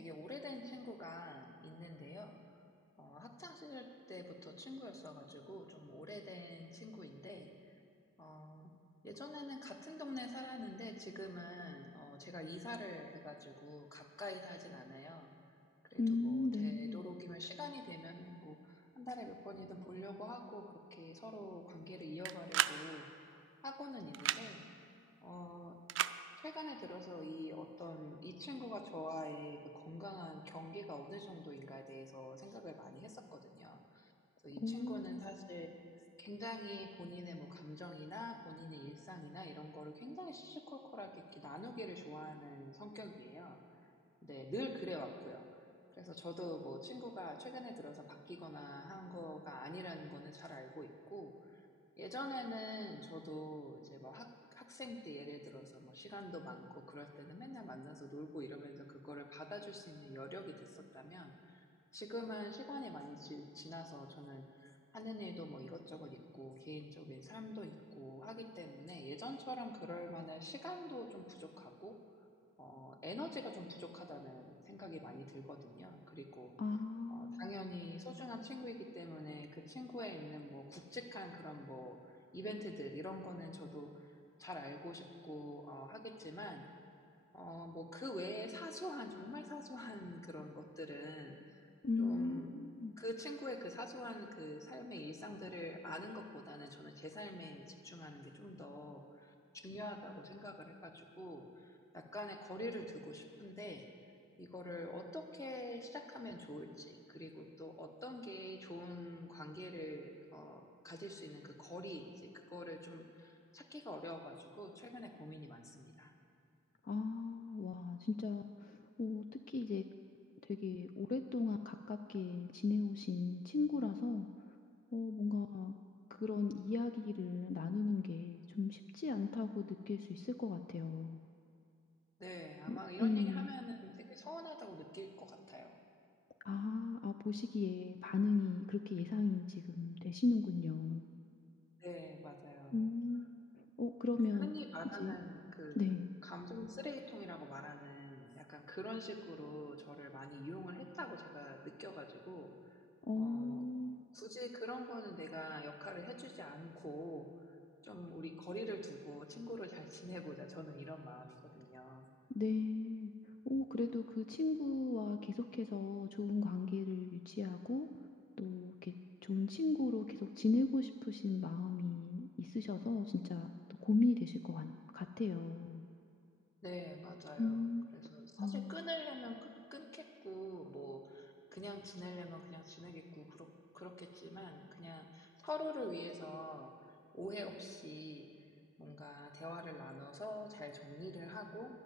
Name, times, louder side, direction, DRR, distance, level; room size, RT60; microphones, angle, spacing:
voice 1, 0.0-2.4 3.0-7.5 8.2-8.7 9.0-15.3 15.8-23.4 23.6-24.7 25.2-25.8 26.4-34.1 34.4-35.7 36.2-43.6 44.2-45.4 46.0-51.7 52.0-61.7 61.9-72.0 72.6-76.5 77.1-84.1 84.4-86.6 87.3-91.7 92.0-92.5 93.0-103.9 104.4-116.1 132.2-135.8 141.8-142.9 144.2-145.9 146.2-152.8 153.2-153.7 154.1-157.6 157.8-162.1 176.6-177.6 177.9-183.5 183.7-186.7 187.1-188.3 188.8-191.7, left 1 dB, 15° left, 4 dB, 0.8 m, -47 dB
voice 2, 16.0-17.0 34.6-35.2 76.6-77.5 91.8-92.9 116.8-119.8 120.5-124.3 124.9-125.8 126.2-131.2 132.7-133.5 136.4-141.1 142.7-144.5 145.0-145.2 145.8-146.1 153.0-154.0 162.3-167.9 168.4-169.0 169.2-173.5 173.8-175.8 177.4-177.9 178.4-178.8, left 4 dB, 40° left, 8 dB, 0.3 m, -37 dB
sound 1, 22.2-22.8 24.1-24.4 25.9-26.2, right 11 dB, 60° right, 0.3 m, -34 dB
11.5 x 7.4 x 9.2 m, 2.5 s
head